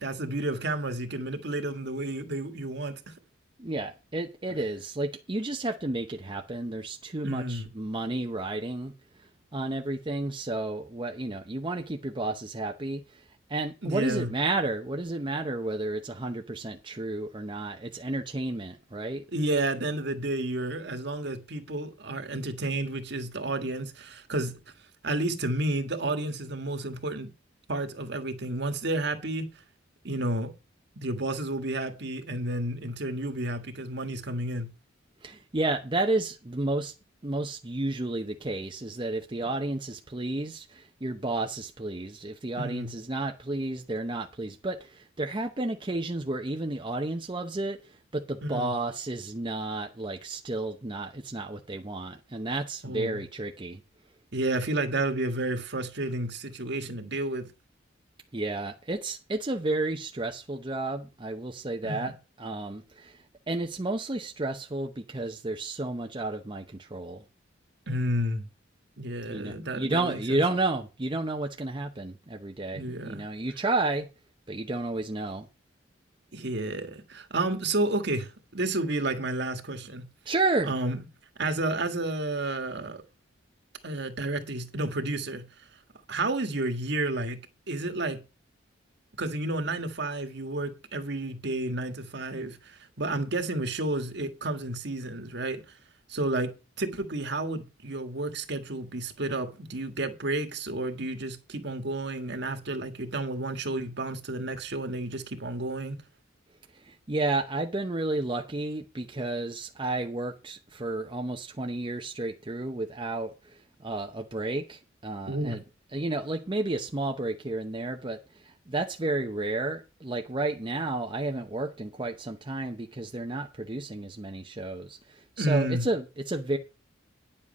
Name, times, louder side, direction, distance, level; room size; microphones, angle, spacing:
voice 1, 0.0-3.1 7.2-7.7 13.8-14.3 19.3-24.6 25.0-27.3 27.7-29.5 30.0-30.5 31.0-34.7 42.6-42.9 48.4-48.7 52.8-53.2 54.3-57.5 61.8-62.1 67.9-68.4 69.0-70.4 72.7-73.2 76.3-80.1 80.7-81.0 81.4-83.0 83.8-85.4 86.1-87.4 87.7-88.2 89.2-95.8 96.1-96.5 96.8-106.0 115.3-115.6 125.4-125.9, right 2 dB, 60° right, 1.7 m, -31 dB
voice 2, 3.6-8.9 9.5-13.2 13.5-19.2 35.2-36.9 37.2-47.8 48.1-53.8 58.3-67.2 69.3-74.1 74.5-75.5 80.3-80.7 106.7-115.6 115.9-126.6, right 2 dB, 25° right, 0.8 m, -32 dB
10.0 x 7.4 x 5.4 m
head